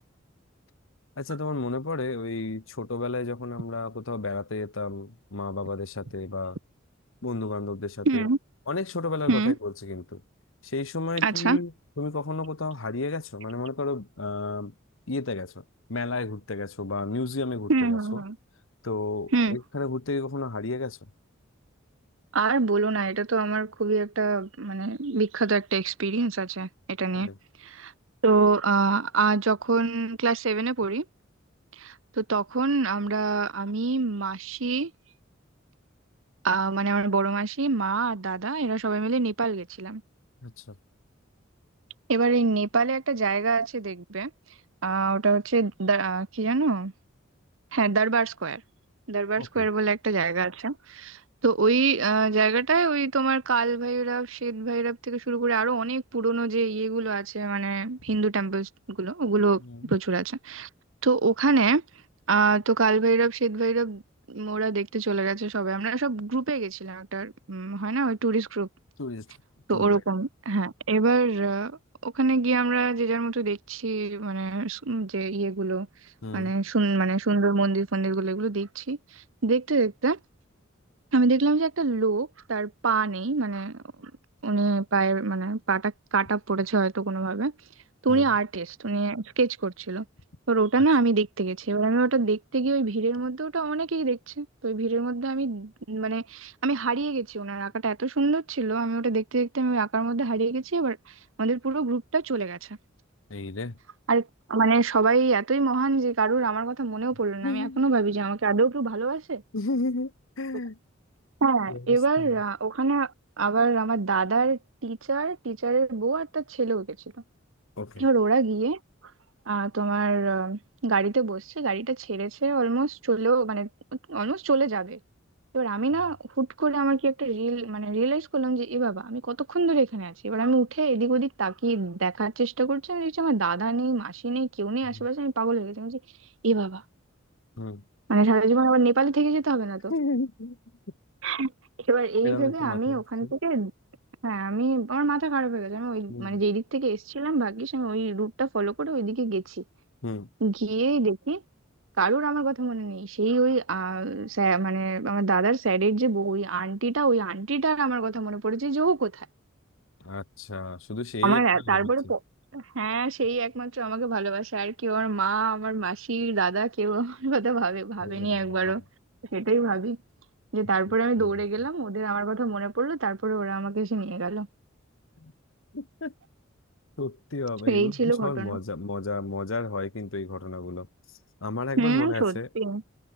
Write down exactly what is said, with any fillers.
আচ্ছা, তোমার মনে পড়ে ওই ছোটবেলায় যখন আমরা কোথাও বেড়াতে যেতাম মা বাবাদের সাথে বা বন্ধু বান্ধবদের সাথে? হুম। অনেক ছোটবেলার হুম। কথাই বলছি কিন্তু। সেই সময় কি আচ্ছা। তুমি কখনো কোথাও হারিয়ে গেছো? মানে মনে করো আহ ইয়েতে গেছো, মেলায় ঘুরতে গেছো বা মিউজিয়ামে ঘুরতে হুম। হুম। গেছো, হুম। তো হুম। ওইখানে ঘুরতে গিয়ে কখনো হারিয়ে গেছো? আর বলো না, এটা তো আমার খুবই একটা মানে বিখ্যাত একটা এক্সপিরিয়েন্স আছে এটা নিয়ে। তাই? তো আহ আহ, যখন ক্লাস সেভেনে পড়ি, তো তখন আমরা, আমি, মাসি, আহ মানে আমার বড় মাসি, মা আর দাদা এরা সবাই মিলে নেপাল গেছিলাম। আচ্ছা। এবার এই নেপালে একটা জায়গা আছে দেখবে, আহ ওটা হচ্ছে দা- আহ, কি জানো, হ্যাঁ, দরবার স্কোয়ার। দরবার ওকে। স্কোয়ার বলে একটা জায়গা আছে। তো ওই আহ, জায়গাটায় ওই তোমার কাল ভৈরব, শ্বেত ভৈরব থেকে শুরু করে আরো অনেক পুরনো যে ইয়েগুলো আছে, মানে হিন্দু টেম্পলস গুলো, ওগুলো প্রচুর আছে। তো ওখানে আহ তো কাল ভৈরব, শ্বেত ভৈরব ওরা দেখতে চলে গেছে সবাই, আমরা সব গ্রুপে গেছিলাম একটা, উম, হয় না ওই টুরিস্ট গ্রুপ। টুরিস্ট তো ট্যুর। ওরকম, হ্যাঁ। এবার আহ, ওখানে গিয়ে আমরা যে যার মতো দেখছি, মানে সু- যে ইয়েগুলো, হুম। মানে শুন মানে সুন্দর মন্দির ফন্দির গুলো এগুলো দেখছি। দেখতে দেখতে আমি দেখলাম যে একটা লোক, তার পা নেই, মানে উনি পায়ের মানে পাটা কাটা পড়েছে হয়তো কোনোভাবে। তো উনি হুম। আর্টিস্ট, উনি স্কেচ করছিল। এবার ওটা না আচ্ছা। আমি দেখতে গেছি, এবার আমি ওটা দেখতে গিয়ে ওই ভিড়ের মধ্যে, ওটা অনেকেই দেখছে, তো ওই ভিড়ের মধ্যে আমি মানে আমি হারিয়ে গেছি। ওনার আঁকাটা এত সুন্দর ছিল, আমি ওটা দেখতে দেখতে আমি ওই আঁকার মধ্যে হারিয়ে গেছি। এবার আমাদের পুরো গ্রুপটা চলে গেছে। এই রে। আর মানে সবাই এতই মহান যে কারুর আমার কথা মনেও পড়লো না, আমি এখনো ভাবি যে আমাকে আদৌ কেউ ভালোবাসে। হ্যাঁ। কি এবার অবস্থা! আহ, ওখানে আবার আমার দাদার টিচার, টিচারের বউ আর তার ছেলেও গেছিল। ওকে। এবার ওরা গিয়ে আহ, তোমার আহ, গাড়িতে বসছে, গাড়িটা ছেড়েছে, অলমোস্ট চলেও মানে অলমোস্ট চলে যাবে। এবার আমি না হুট করে আমার কি একটা রিল মানে রিয়েলাইজ করলাম যে এ বাবা, আমি কতক্ষণ ধরে এখানে আছি। এবার আমি উঠে এদিক ওদিক তাকিয়ে দেখার চেষ্টা করছি, আমি দেখছি আমার দাদা নেই, মাসি নেই, কেউ নেই আশেপাশে। আমি পাগল হয়ে গেছি, আমি বলছি, এ বাবা, হুম। মানে সারা জীবন আবার নেপালে থেকে যেতে হবে না তো। এবার এই এরকম ভেবে একটা আমি মাথায় ওখান আসছে। থেকে, হ্যাঁ, আমি, আমার মাথা খারাপ হয়ে গেছে। আমি ওই হুম। মানে যেই দিক থেকে এসেছিলাম, ভাগ্যিস আমি ওই রুটটা ফলো করে ওইদিকে গেছি। হুম। গিয়েই দেখি কারুর আমার কথা মনে নেই। সেই ওই আহ স্যা- মানে আমার দাদার স্যারের যে বউ, ওই আন্টিটা, ওই আন্টিটার আমার কথা মনে পড়েছে যে ও কোথায়। আচ্ছা, শুধু সেই আমার একটা এ- তারপরে ভেবেছে। প- হ্যাঁ, সেই একমাত্র আমাকে ভালোবাসে, আর কেউ, আমার মা, আমার মাসি, দাদা, কেউ আমার কথা ভাবে ও ভাবেনি একবারও। বাবা! সেটাই ভাবি যে তারপরে আমি দৌড়ে গেলাম, ওদের আমার কথা মনে পড়লো, তারপরে ওরা আমাকে এসে নিয়ে গেল। সত্যি বাবা, তো এই এগুলো ছিল ভীষণ ঘটনা। মজা মজা মজার হয় কিন্তু এই ঘটনাগুলো। আমার একবার হুম, মনে আছে, সত্যি।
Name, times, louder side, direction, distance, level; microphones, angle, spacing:
voice 1, 1.2-6.6 7.2-8.3 8.7-10.2 10.6-11.7 12.0-14.7 15.1-15.6 15.9-18.2 18.8-21.0 27.1-27.4 40.4-40.7 49.4-49.7 59.6-59.9 69.0-69.2 69.7-70.0 76.2-76.5 88.1-88.3 103.3-103.8 107.4-107.8 109.5-110.8 111.7-111.9 112.2-112.3 117.8-118.0 134.9-135.0 137.6-137.8 139.9-140.6 142.2-143.3 146.1-146.4 150.0-150.3 160.0-161.9 168.0-168.7 170.9-171.0 171.2-171.3 175.2-175.3 175.7-176.1 177.0-180.9 181.4-182.5, left 3 dB, 80° left, 1.4 m, -32 dB
voice 2, 8.1-8.4 9.3-9.5 11.2-11.6 17.7-18.4 19.3-19.6 22.3-27.3 27.6-27.9 28.2-31.0 31.8-34.9 36.4-40.0 42.1-44.3 44.8-46.9 47.7-48.6 49.1-59.6 59.9-60.7 61.0-61.8 62.3-64.0 64.3-68.7 69.7-71.8 72.0-75.9 76.3-79.0 79.4-80.2 81.1-84.1 84.4-87.5 88.0-90.0 90.5-101.0 101.4-102.6 104.1-109.4 111.4-113.1 113.4-116.9 118.0-118.8 119.5-123.7 124.1-125.0 125.5-136.0 136.4-136.8 138.1-139.9 141.2-141.5 141.9-143.7 144.2-149.6 150.4-151.4 152.0-159.3 161.2-162.2 162.5-168.8 169.3-170.0 170.5-174.5 177.7-178.6 181.8-182.8, right 4 dB, 80° right, 1.0 m, -25 dB
head